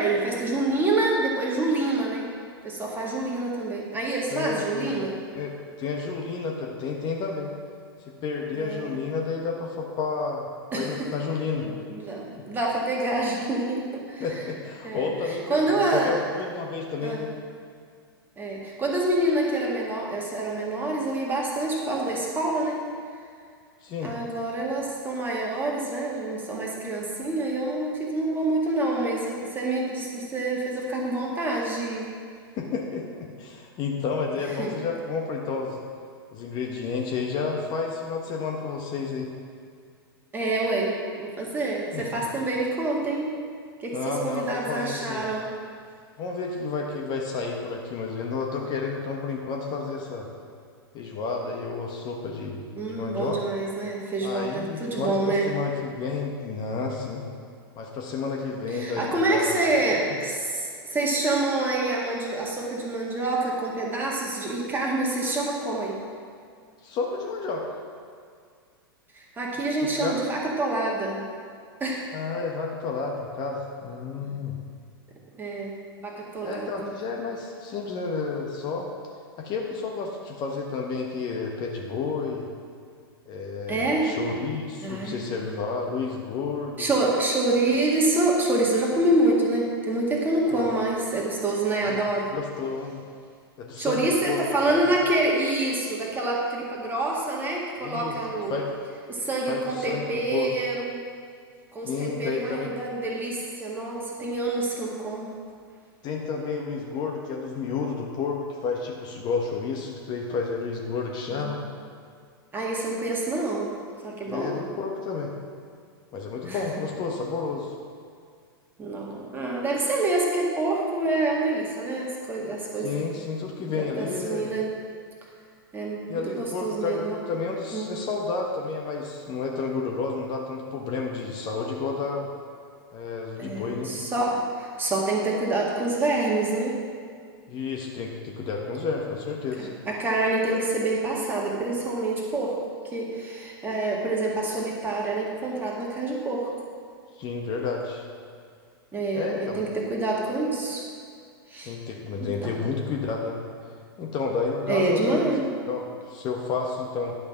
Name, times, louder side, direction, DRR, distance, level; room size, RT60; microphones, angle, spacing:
voice 1, 0.0-2.3 2.6-5.2 8.6-9.0 10.7-11.1 11.6-14.3 14.8-16.2 17.0-17.3 18.4-22.8 24.0-32.1 34.6-34.7 38.3-38.4 40.3-43.4 43.8-45.5 52.8-55.5 58.7-66.0 69.1-71.2 71.8-72.1 74.2-74.3 75.4-76.9 83.7-84.2 84.8-85.3 86.8-92.3 93.8-98.6 99.1-101.0 101.7-105.3 111.3-111.5 112.5-113.8 114.0-114.6 116.5-116.7 118.8-122.9 123.8-124.7 125.7-127.2 127.7-127.9 133.4-136.8 139.6-142.6 142.9-146.5 148.9-150.9 151.5-151.7 152.2-152.5 154.7-155.5, right 2 dB, 15° right, -2 dB, 1.9 m, -27 dB
voice 2, 4.3-4.9 5.3-7.5 8.1-10.5 10.7-11.7 12.3-12.4 14.2-15.6 15.9-17.3 23.8-24.1 32.6-35.8 36.3-39.3 41.9-42.3 43.9-45.2 46.2-50.3 50.9-53.4 54.2-57.3 57.8-59.7 66.8-67.6 70.0-70.2 72.1-74.6 76.4-78.9 79.4-82.5 83.3-86.9 90.5-90.7 91.9-92.0 92.3-93.0 93.6-94.8 97.8-98.2 98.5-98.7 99.5-100.5 101.8-102.7 106.0-111.6 114.3-115.3 116.1-117.8 122.8-124.5 126.1-132.3 132.9-133.9 137.5-139.7 147.2-148.0 149.1-149.6 151.6-153.4 154.0-155.3 155.7-157.2, left 4 dB, 35° left, 0 dB, 1.3 m, -31 dB
10.5 x 5.9 x 5.9 m, 2.1 s
figure-of-eight pair, 100°, 13 cm